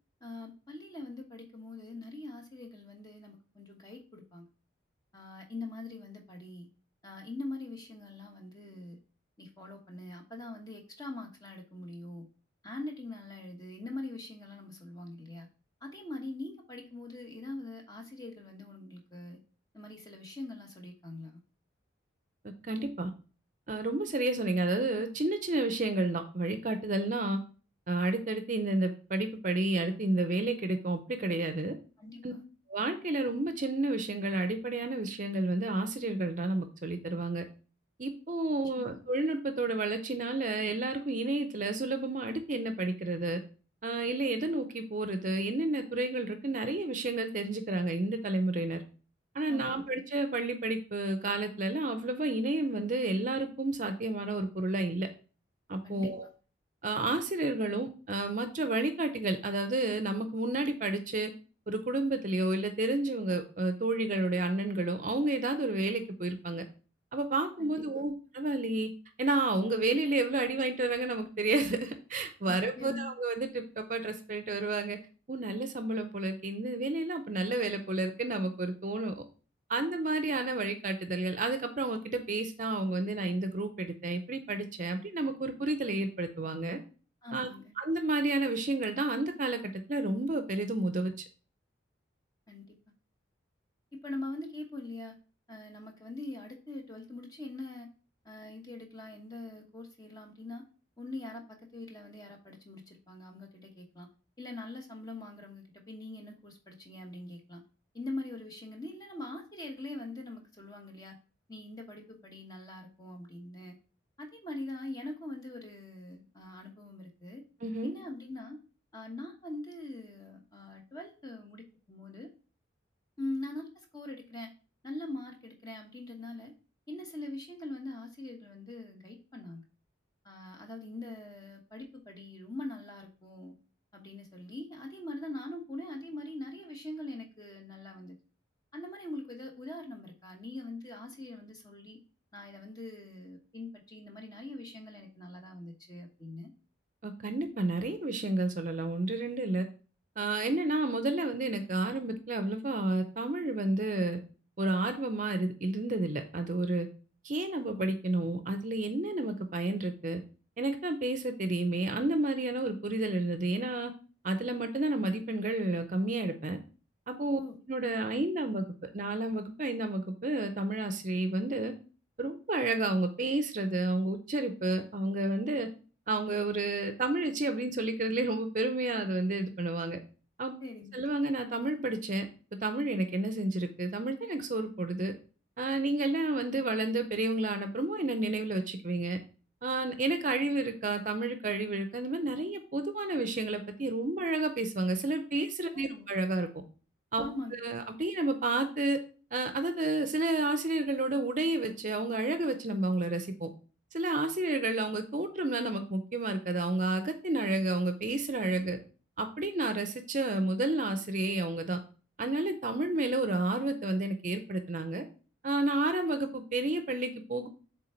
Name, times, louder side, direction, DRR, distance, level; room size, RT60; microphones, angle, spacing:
voice 1, 0.2-4.5 5.1-6.7 7.0-9.0 9.4-12.3 12.6-15.5 15.8-19.4 19.7-21.4 32.0-32.4 38.7-38.9 49.5-49.8 55.8-56.1 67.6-68.1 72.5-73.1 87.2-87.7 92.5-92.8 93.9-95.1 95.5-97.9 98.2-100.6 101.0-104.1 104.4-107.6 107.9-111.1 111.5-113.8 114.2-117.4 117.8-118.6 118.9-122.3 123.2-124.5 124.8-126.5 126.9-129.6 130.2-133.5 133.9-138.2 138.7-142.0 142.3-146.5 167.3-167.6 180.6-181.1 195.7-196.1 197.2-197.8, left 2 dB, 20° left, 2 dB, 1.1 m, -43 dB
voice 2, 22.7-23.1 23.7-27.4 27.9-31.7 32.2-32.3 32.7-37.4 38.0-43.4 43.8-48.8 49.3-55.1 55.7-56.3 56.8-61.3 61.7-66.6 67.1-68.9 69.2-75.0 75.3-79.2 79.7-86.8 87.3-87.5 87.8-91.1 117.6-117.9 147.0-149.7 150.2-154.2 154.6-156.9 157.2-160.2 160.6-163.9 164.2-166.6 167.1-167.4 167.7-168.7 168.9-171.7 172.2-175.7 176.1-180.0 180.4-180.5 180.9-182.3 182.6-185.1 185.6-189.2 189.6-196.6 197.1-197.3 197.5-199.0 199.3-203.5 203.9-208.8 209.2-211.8 212.2-215.0 215.4-217.5, right 2 dB, 40° right, 8 dB, 0.6 m, -31 dB
7.9 x 3.4 x 4.4 m, 0.37 s
head